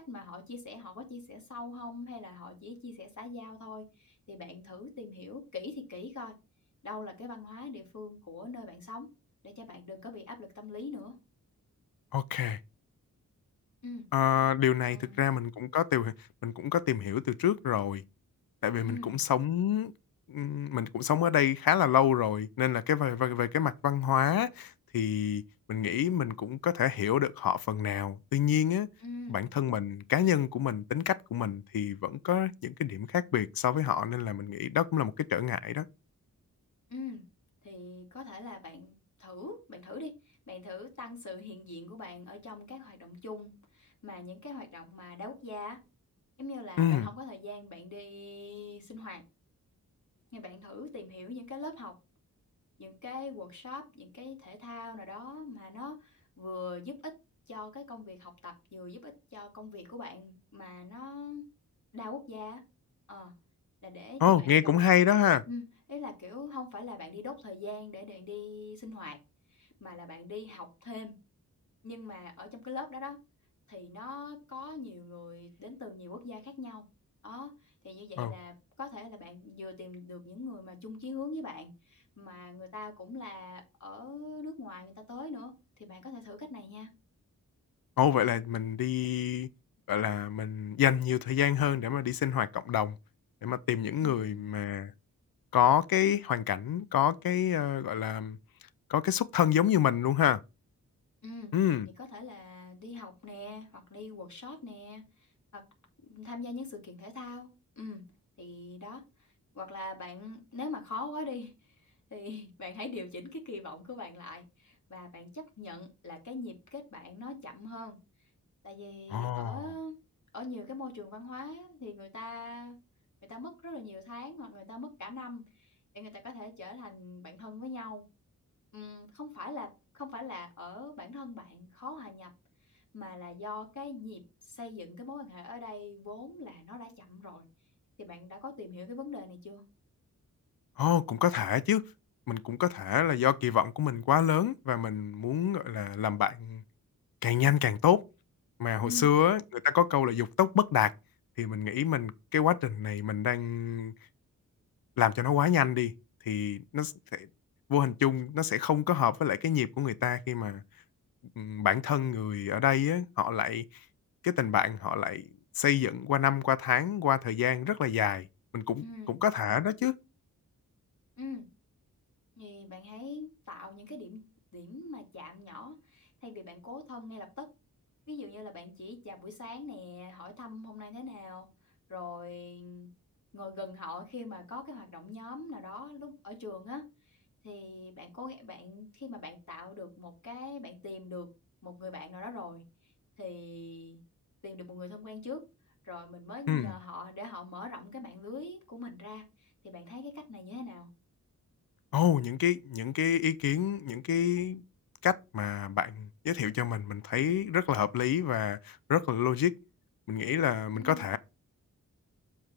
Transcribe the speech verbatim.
mà họ chia sẻ họ có chia sẻ sâu hông hay là họ chỉ chia sẻ xã giao thôi. Thì bạn thử tìm hiểu kỹ thì kỹ coi, đâu là cái văn hóa địa phương của nơi bạn sống, để cho bạn đừng có bị áp lực tâm lý nữa. Ô kê. Ừm. Ờ, điều này thực ra mình cũng có tìm h mình cũng có tìm hiểu từ trước rồi, tại vì mình cũng Ừm. sống ừm, mình cũng sống ở đây khá là lâu rồi, nên là cái về về về cái mặt văn hóa thì mình nghĩ mình cũng có thể hiểu được họ phần nào. Tuy nhiên á, Ừm. bản thân mình, cá nhân của mình, tính cách của mình thì vẫn có những cái điểm khác biệt so với họ, nên là mình nghĩ đó cũng là một cái trở ngại đó. Ừm, thì có thể là bạn thử bạn thử đi, bạn thử tăng sự hiện diện của bạn ở trong các hoạt động chung, mà những cái hoạt động mà đa quốc gia á, giống như là bạn Ừm. hông có thời gian bạn đi sinh hoạt thì bạn thử tìm hiểu những cái lớp học, những cái workshop, những cái thể thao nào đó mà nó vừa giúp ích cho cái công việc học tập, vừa giúp ích cho công việc của bạn mà nó đa quốc gia á. Ờ, là để cho Ồ, nghe bạn cũng vẫn hay đó ha! ừm, ý là, kiểu, hông phải là bạn đi đốt thời gian để bạn đi sinh hoạt, mà là bạn đi học thêm. Nhưng mà ở trong cái lớp đó đó, thì nó có nhiều người đến từ nhiều quốc gia khác nhau. Đó, thì như vậy Ờ. là có thể là bạn vừa tìm được những người mà chung chí hướng với bạn, mà người ta cũng là ở nước ngoài người ta tới nữa, thì bạn có thể thử cách này nha. Ồ, vậy là mình đi gọi là, mình dành nhiều thời gian hơn để mà đi sinh hoạt cộng đồng, để mà tìm những Ừm. người mà có cái hoàn cảnh, có cái, ơ, gọi là, có cái xuất thân giống như mình luôn ha. Ừm, Ừm. thì có thể là đi học nè, hoặc đi workshop nè, hoặc, ừm, tham gia những sự kiện thể thao. Ừm, thì đó, hoặc là bạn nếu mà khó quá đi, thì bạn hãy điều chỉnh cái kỳ vọng của bạn lại và bạn chấp nhận là cái nhịp kết bạn nó chậm hơn. Tại vì ở Ồ! ở nhiều cái môi trường văn hóa á, thì người ta người ta mất rất là nhiều tháng hoặc người ta mất cả năm để người ta có thể trở thành bạn thân với nhau. Ừm, không phải là không phải là ở bản thân bạn khó hòa nhập, mà là do cái nhịp xây dựng cái mối quan hệ ở đây vốn là nó đã chậm rồi. Thì bạn đã có tìm hiểu cái vấn đề này chưa? Ồ, cũng có thể chứ. Mình cũng có thể là do kỳ vọng của mình quá lớn và mình muốn, gọi là, làm bạn càng nhanh càng tốt. Mà hồi Ừm. xưa á, người ta có câu là "dục tốc bất đạt", thì mình nghĩ mình cái quá trình này mình đang làm cho nó quá nhanh đi, thì nó s sẽ vô hình chung nó sẽ không có hợp với lại cái nhịp của người ta khi mà, ừm, bản thân người ở đây á, họ lại cái tình bạn họ lại xây dựng qua năm, qua tháng, qua thời gian rất là dài. Mình cũng cũng Ừm. có thể đó chứ. Ừm. Thì bạn hãy tạo những cái điểm điểm mà chạm nhỏ thay vì bạn cố thân ngay lập tức. Ví dụ như là bạn chỉ chào buổi sáng nè, hỏi thăm hôm nay thế nào, rồi ngồi gần họ khi mà có cái hoạt động nhóm nào đó lúc ở trường á. Thì bạn cố gắng bạn khi mà bạn tạo được một cái bạn tìm được một người bạn nào đó rồi, thì tìm được một người thân quen trước, rồi mình mới nhờ Ừm. họ để họ mở rộng cái mạng lưới của mình ra. Thì bạn thấy cái cách này như thế nào? Ồ, những cái những cái ý kiến, những cái cách mà bạn giới thiệu cho mình, mình thấy rất là hợp lý và rất là logic. Mình nghĩ là mình có Ừm. thể.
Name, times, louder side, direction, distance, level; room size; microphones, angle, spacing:
voice 1, 0.0-6.3 6.8-9.1 9.4-11.2 13.8-14.1 14.9-15.3 18.8-19.2 29.0-29.5 36.9-37.2 37.6-45.8 46.4-49.2 50.3-51.9 52.8-57.1 57.5-61.5 61.9-62.6 63.1-63.3 63.8-64.7 65.5-69.2 69.5-71.1 71.8-73.2 73.7-76.8 77.2-85.5 85.8-86.9 94.0-94.5 101.2-101.5 102.0-105.0 105.5-105.6 106.0-107.5 107.8-108.0 108.4-109.0 109.5-118.0 118.6-120.0 120.3-122.8 123.2-128.0 128.7-132.3 132.7-137.5 138.0-139.6 148.8-149.2 168.8-169.2 171.2-171.5 172.4-174.2 174.5-177.5 178.1-181.5 181.9-182.9 183.3-186.8 187.4-191.3 191.6-192.6 193.2-194.0 194.4-195.4 195.8-200.9 210.7-211.1, left 3 dB, 55° left, 2.5 m, -43 dB
voice 2, 12.1-12.6 14.1-16.1 16.4-18.0 18.6-19.9 20.3-25.4 25.7-28.9 29.3-35.9 46.8-47.1 64.2-65.4 78.2-78.3 88.0-89.5 89.9-92.9 93.4-94.9 95.5-98.4 98.9-100.4 101.5-101.9 119.1-119.6 140.8-141.8 142.3-146.6 147.2-148.0 148.6-150.9 151.4-153.9 155.0-155.9 156.3-157.3 157.7-160.6 161.4-163.6 164.2-165.2 165.6-168.3 168.5-170.0 196.5-196.8 201.9-204.6 205.0-209.5 210.1-211.2, left 10 dB, 75° left, 0.5 m, -27 dB
7.1 x 3.3 x 6.0 m
cardioid pair, 50°, 36 cm